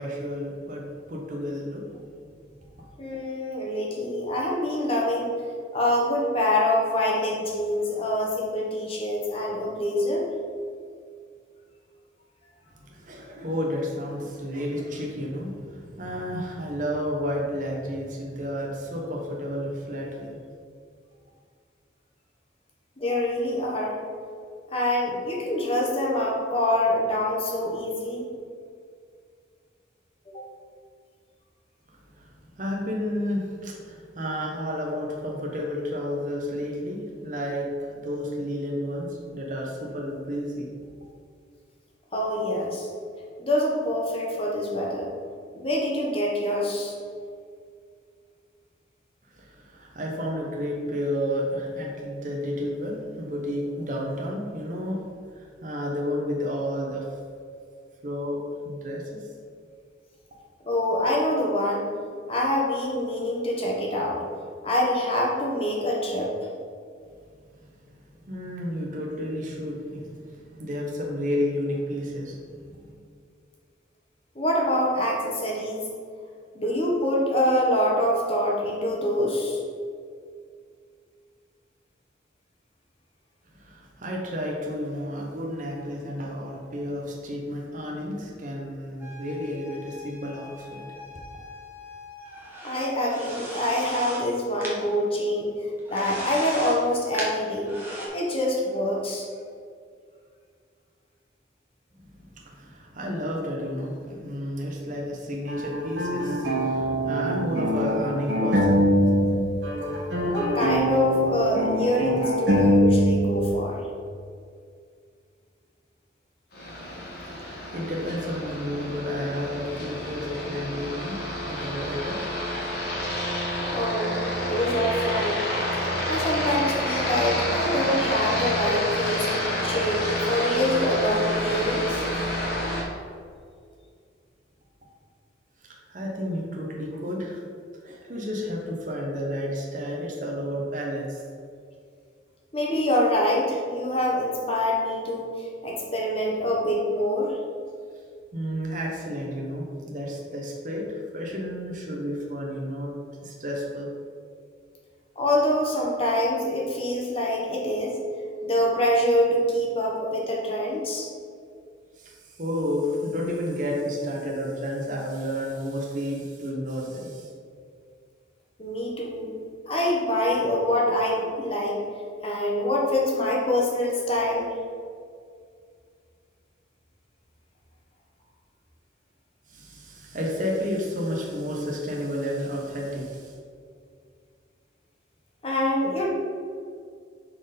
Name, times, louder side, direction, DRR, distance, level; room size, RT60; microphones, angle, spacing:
voice 1, 0.0-1.9 2.2-2.3 12.8-20.4 32.1-40.7 49.3-55.0 55.3-57.0 58.0-59.2 67.6-67.8 68.2-72.9 83.5-90.8 102.0-108.9 117.3-122.2 123.5-123.7 135.7-137.4 137.8-141.2 148.3-153.9 162.0-167.3 179.5-183.3, equal, 45° right, -1 dB, 1.0 m, -31 dB
voice 2, 3.0-5.3 5.7-10.2 23.0-24.0 24.7-28.2 30.3-30.5 42.1-42.9 43.4-45.1 45.5-46.9 60.6-61.8 62.3-64.2 64.6-66.3 74.3-75.8 76.5-79.6 92.6-95.5 95.9-97.7 98.0-99.3 110.3-113.8 122.5-122.6 123.7-125.4 126.1-129.3 129.6-132.0 142.5-147.4 155.1-158.0 158.4-161.1 168.6-169.3 169.7-171.8 172.2-174.5 185.4-186.1, left 1 dB, 30° left, -2 dB, 1.3 m, -25 dB
sound 1, 89.0-94.2 94.6-94.7 95.8-97.3 97.6-98.1, equal, 10° right, 1.2 m, -38 dB
sound 2, 105.5-109.4 109.6-113.5, equal, 75° right, 1.4 m, -23 dB
Aircraft, 116.5-132.8, left 1 dB, 60° left, 1.5 m, -29 dB
5.7 x 4.4 x 5.2 m, 2.2 s
head